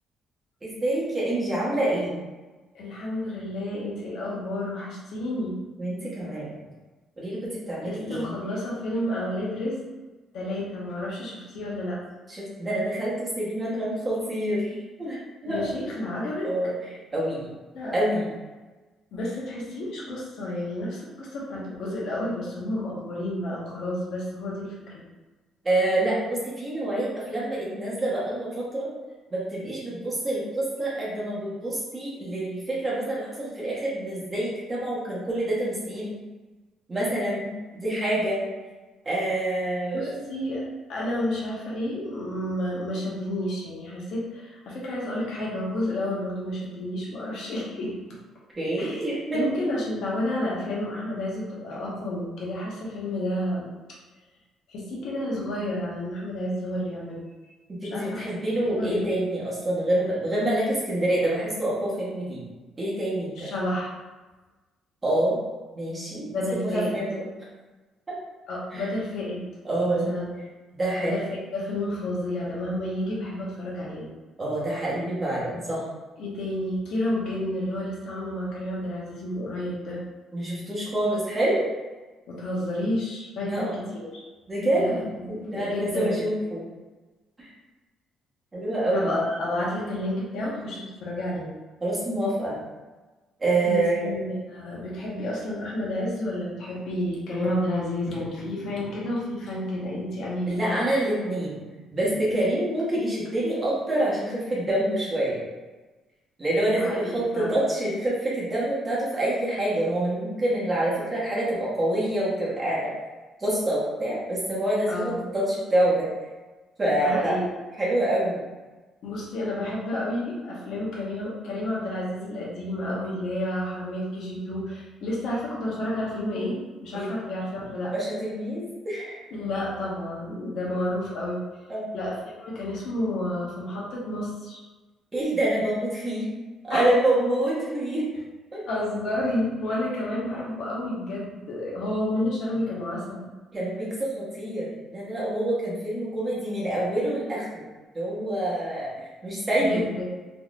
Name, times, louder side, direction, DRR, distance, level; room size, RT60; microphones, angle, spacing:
voice 1, 0.6-2.2 5.8-6.5 7.2-7.4 7.7-8.4 12.3-15.6 16.4-16.7 17.1-17.5 17.9-18.3 25.6-28.9 29.3-36.1 36.9-38.4 39.0-40.2 48.6-49.4 57.7-62.4 62.8-63.5 65.0-65.4 65.7-66.3 66.7-67.2 68.7-68.8 69.6-70.1 70.8-71.2 74.4-75.8 80.3-81.6 83.4-83.9 84.5-85.0 85.3-86.6 87.4-87.5 88.5-89.1 91.8-92.6 93.4-94.1 100.5-101.6 101.9-105.4 106.4-112.9 113.4-116.0 116.8-117.3 117.8-118.4 125.2-125.3 126.9-127.1 127.9-129.2 131.7-131.9 135.1-136.3 136.6-138.1 138.5-138.6 143.5-147.6 147.9-149.7, right 1 dB, 20° right, -7 dB, 1.0 m, -26 dB
voice 2, 2.7-5.6 7.8-9.8 10.3-12.0 15.4-16.5 17.7-18.0 19.1-25.0 39.9-47.9 48.8-53.7 54.7-57.3 57.8-58.3 58.6-59.1 63.3-63.9 66.3-67.0 68.5-69.4 69.9-70.3 71.0-74.1 76.2-80.0 82.3-84.2 84.7-86.2 88.9-91.5 93.6-100.8 106.7-107.6 114.9-115.2 117.0-117.4 119.0-127.9 129.3-131.6 131.9-134.6 136.7-136.9 138.7-143.3 149.6-150.1, left 1 dB, 60° left, -4 dB, 1.0 m, -30 dB
3.8 x 2.9 x 2.4 m, 1.2 s
cardioid pair, 165°, 0 cm